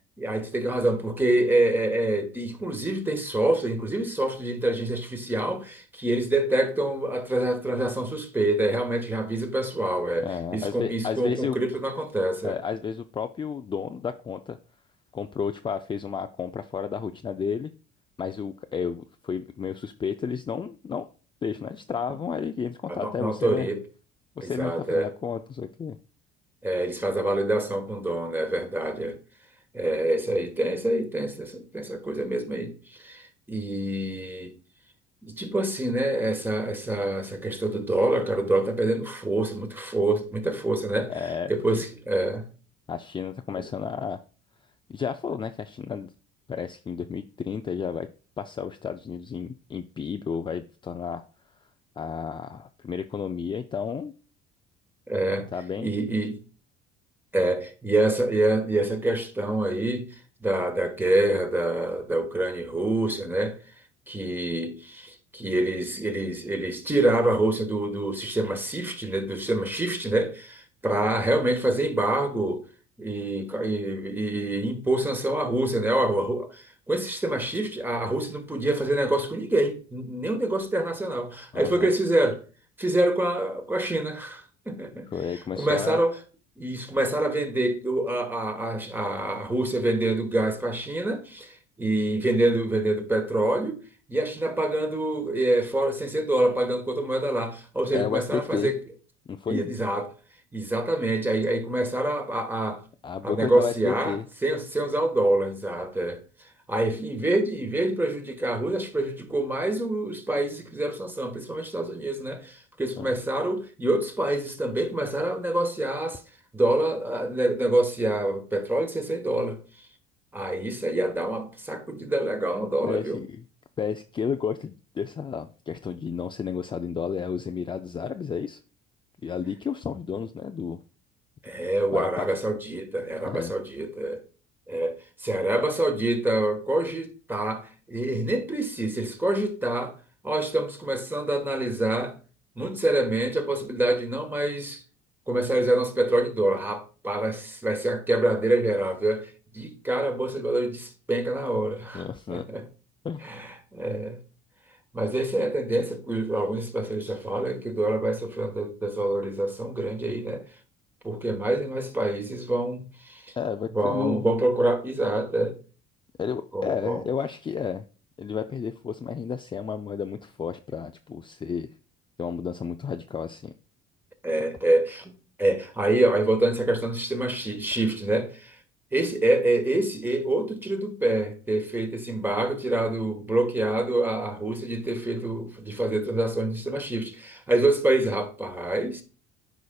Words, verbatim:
E aí tu tem razão, porque é, é, é, tem- inclusive tem software, inclusive software de inteligência artificial, que eles detectam a tra- transação suspeita, e realmente já avisa o pessoal. É. É, Isso às, com, ve- isso às com, vezes com o, cripto não acontece. é, É. às vezes o próprio dono da conta comprou, tipo, ah, fez uma compra fora da rotina dele, mas o, é, o- foi meio suspeito, eles não, não deixam, né? Eles travam, aí entra em contato, Não, é, não você, não- autoria. você mesmo tá Exato. fazendo a É. conta, não sei o quê. É, eles fazem a validação com o dono, é verdade. É, é, isso aí tem, isso aí tem, essa, tem essa coisa mesmo aí. E, e tipo assim, né? Essa, essa, essa questão do dólar, cara, o dólar tá perdendo força, muito força, muita força, né? É, Depois, é, a China tá começando a. Já falou, né, que a China parece que em dois mil e trinta já vai passar os Estados Unidos em, em P I B, ou vai se tornar a primeira economia, então tá e, bem. e, é, e essa, e, a- e essa questão aí da, da guerra da, da Ucrânia e Rússia, né? Que, que eles, eles, eles tiraram a Rússia do, do sistema SWIFT, né? Do sistema SWIFT, né? Para realmente fazer embargo e, e, e impor sanção à Rússia, né? Ó, a Rú- Com esse sistema SWIFT, a Rússia não podia fazer negócio com ninguém, nenhum negócio internacional. Aí foi o que Aham. eles fizeram. Fizeram com a, com a China. Foi aí começou a. Começaram, isso, começaram a vender, o- a, a, a, a Rússia vendendo gás para a China e vendendo, vendendo petróleo, e a China pagando eh, fora sem ser dólar, pagando contra moeda lá. Ou seja, Era o começaram a F T T, fazer. não foi? Exato, exatamente. Aí, aí começaram a, a, a- A a boicotar o negociar F T T. sem, sem usar o dólar, exato. É. Aí, em vez de, em vez de prejudicar a Rússia, acho que prejudicou mais os países que fizeram sanção, principalmente os Estados Unidos, né? Porque eles Ah, começaram, e outros países também começaram a negociar as- dólar, a ne- negociar petróleo sem ser dólar. Aí isso aí ia dar uma sacudida legal no dólar, viu? Parece, parece que ele gosta dessa questão de não ser negociado em dólar, é os Emirados Árabes, é isso? E ali que são os donos, né, do É, o maior Arábia parte. Saudita, é Arábia É, Saudita. É. É. Se a Arábia Saudita cogitar, eles nem precisam, se eles cogitar, nós estamos começando a analisar muito seriamente a possibilidade de não mais comercializar nosso petróleo em dólar. Rapaz, vai, vai ser uma quebradeira geral, viu? De cara a Bolsa de Valores despenca na hora. aham. Mas essa é a tendência, que alguns especialistas falam, é que o dólar vai sofrer uma desvalorização grande aí, né? Porque mais e mais países vão, É, vai vão, tendo. vão procurar, exato, é, Ele, vão, é, vão, eu acho que é. Ele vai perder força, mas ainda assim é uma moeda muito forte pra, tipo, ser. Ter uma mudança muito radical assim. é, é. Aí, ó, aí voltando a essa questão do sistema shi- shift, né? Esse é, é esse é outro tiro do pé, ter feito esse embargo, tirado, bloqueado a, a Rússia de ter feito, de fazer transações no sistema shift. Aí os outros países, rapaz.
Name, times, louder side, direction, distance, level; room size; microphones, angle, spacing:
voice 1, 0.2-12.6 22.9-23.8 24.4-25.1 26.6-29.2 29.7-34.5 35.2-41.1 41.5-42.4 43.5-43.7 55.1-55.5 55.8-56.4 57.3-60.1 60.4-63.6 64.1-72.6 73.0-82.4 82.8-85.1 85.6-86.2 86.6-93.8 94.1-98.8 99.5-100.1 100.5-102.8 103.2-106.2 106.7-116.2 116.5-119.6 120.3-123.2 131.4-134.2 134.7-139.9 140.2-142.1 142.6-144.8 145.3-152.6 153.2-154.2 154.9-160.4 161.0-163.4 163.7-165.6 166.5-167.0 174.2-175.1 175.4-178.6 178.9-189.0, right 1 dB, 10° right, 1.4 m, -26 dB
voice 2, 10.2-11.6 12.4-14.6 15.1-17.7 18.2-21.1 21.4-23.7 24.4-26.0 41.1-41.5 42.9-44.2 44.9-46.1 46.5-48.1 48.4-51.2 52.0-54.1 55.5-55.9 81.5-81.9 85.1-86.0 97.9-98.7 99.3-99.7 103.0-104.2 113.0-113.1 122.8-123.4 123.8-128.6 129.2-130.8 131.9-132.3 133.2-133.5 151.9-152.4 153.0-153.2 163.4-164.2 166.2-167.8 168.2-171.7 172.2-173.5, left 6 dB, 25° left, 0.4 m, -32 dB
9.4 x 5.0 x 2.3 m
supercardioid pair, 85°, 21 cm